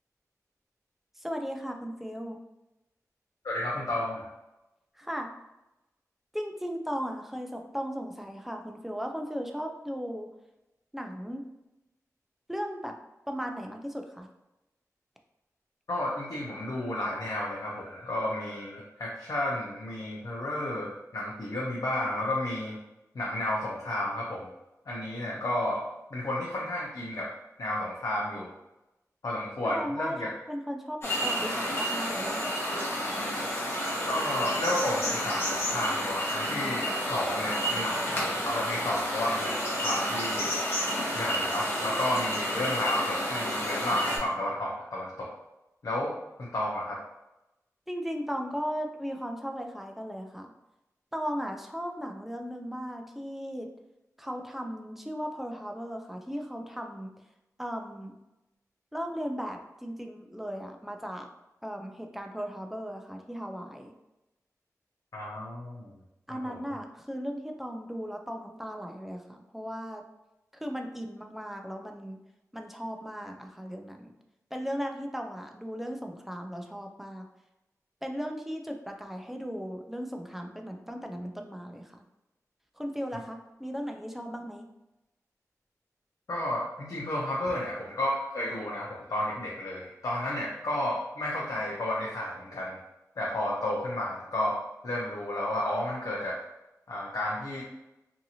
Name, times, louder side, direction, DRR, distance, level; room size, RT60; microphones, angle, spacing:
voice 1, 1.2-2.4 5.0-5.3 6.3-10.3 10.9-11.5 12.5-13.0 13.3-14.3 29.6-30.2 30.5-32.8 47.9-50.5 51.1-53.7 54.2-57.1 57.6-58.1 58.9-61.3 61.6-63.9 66.3-70.0 70.5-72.2 72.5-74.1 74.5-77.3 78.0-82.0 82.8-84.6, equal, 5° right, 3 dB, 0.3 m, -36 dB
voice 2, 3.4-4.3 15.9-22.8 23.1-24.5 24.9-25.8 26.1-28.5 29.2-30.3 34.0-40.6 41.1-45.3 45.8-47.0 65.1-65.9 66.4-66.6 86.3-92.8 93.2-94.6 94.8-96.4 96.9-97.6, left 1 dB, 70° left, -4 dB, 0.5 m, -32 dB
sound 1, 31.0-44.2, equal, 40° left, 0.9 m, -30 dB
2.7 x 2.5 x 2.7 m, 0.95 s
wide cardioid pair, 85°, 6 cm